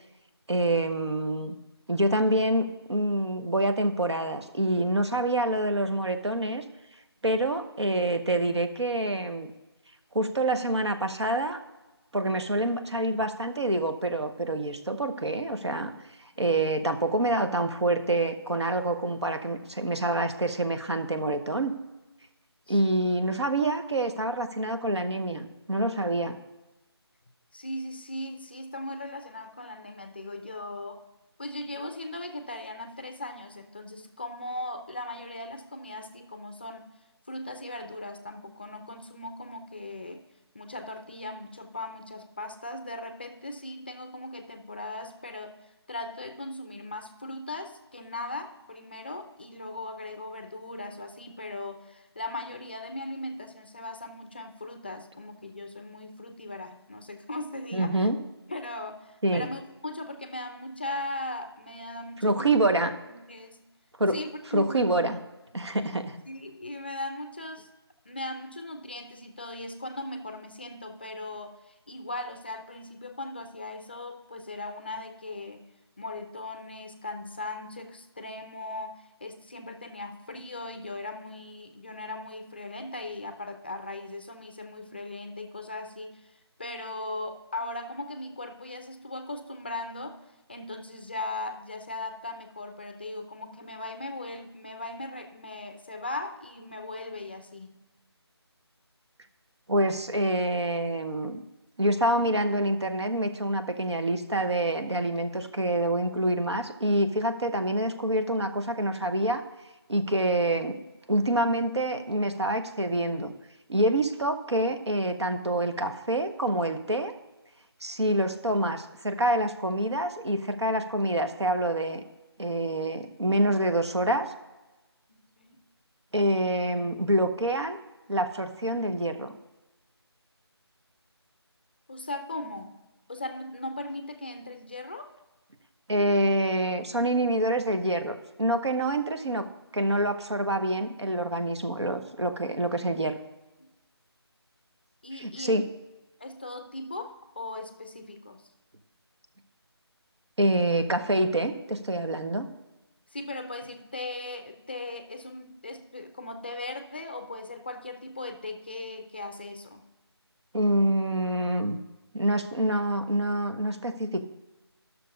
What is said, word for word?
Em, yo también mm, voy a temporadas y no sabía lo de los moretones, pero eh, te diré que justo la semana pasada, porque me suelen salir bastante y digo, pero, pero ¿y esto por qué? O sea, eh, tampoco me he dado tan fuerte con algo como para que me salga este semejante moretón. Y no sabía que estaba relacionado con la anemia, no lo sabía. Sí, sí, sí, sí, está muy relacionado con la anemia. Te digo, yo, pues yo llevo siendo vegetariana tres años, entonces como la mayoría de las comidas que como son frutas y verduras, tampoco no consumo como que mucha tortilla, mucho pan, muchas pastas. De repente sí tengo como que temporadas, pero trato de consumir más frutas que nada primero y luego agrego verduras o así, pero la mayoría de mi alimentación se basa mucho en frutas, como que yo soy muy frutífera, no sé cómo se diga, Ujú. pero, pero Sí. mu- mucho porque me da mucha, me da mucho gusto Frugívora, lo que es, fru- sí, porque frugívora. sí, y me dan muchos, me dan muchos nutrientes y todo, y es cuando mejor me siento, pero igual, o sea, al principio cuando hacía eso, pues era una de que moretones, cansancio extremo, este, siempre tenía frío y yo era muy, yo no era muy friolenta y apar- a, raíz de eso me hice muy friolenta y cosas así, pero ahora como que mi cuerpo ya se estuvo acostumbrando, entonces ya, ya se adapta mejor, pero te digo, como que me va y me vuelve, me va y me, re- me- se va y me vuelve y así. Pues eh, yo estaba mirando en internet, me he hecho una pequeña lista de, de alimentos que debo incluir más y fíjate, también he descubierto una cosa que no sabía y que últimamente me estaba excediendo. Y he visto que eh, tanto el café como el té, si los tomas cerca de las comidas, y cerca de las comidas te hablo de eh, menos de dos horas, Ok. eh, bloquean la absorción del hierro. O sea, ¿cómo? O sea, ¿no, no permite que entre el hierro? Eh, son inhibidores del hierro. No que no entre, sino que no lo absorba bien el organismo, los- lo que, lo que es el hierro. ¿Y, y es, Sí, es todo tipo o específicos? eh, café y té, te estoy hablando. Sí, pero puede decir té, té es un es como té verde o puede ser cualquier tipo de té que, que hace eso. Mm, no, es- no, no, no especifico.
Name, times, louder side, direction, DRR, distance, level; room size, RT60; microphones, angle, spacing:
voice 1, 0.5-1.5 1.9-6.6 7.2-9.5 10.1-11.6 12.1-15.9 16.2-21.7 22.7-26.4 57.7-58.2 59.2-59.5 62.2-62.9 64.0-64.2 64.5-65.2 65.5-66.2 99.7-101.4 101.8-109.4 109.9-110.8 111.1-113.3 113.7-117.1 117.8-122.0 122.4-124.3 126.1-127.8 128.1-129.4 135.9-139.5 139.7-143.2 145.2-145.7 150.4-152.5 160.5-161.8 162.1-164.2, right 1 dB, 80° right, 8 dB, 1.2 m, -26 dB
voice 2, 22.7-23.1 27.5-31.0 31.4-36.9 37.3-40.2 40.5-58.1 58.5-62.6 63.1-63.7 64.1-65.1 65.7-65.8 66.3-67.7 68.1-75.6 76.0-86.3 86.6-90.2 90.5-97.8 125.1-125.6 131.9-132.8 133.1-135.1 142.5-142.6 143.6-143.7 145.0-145.6 146.2-148.5 153.1-159.9, left 2 dB, 25° left, 8 dB, 0.5 m, -38 dB
12.0 x 6.5 x 5.2 m, 1.1 s
figure-of-eight pair, 165°, 14 cm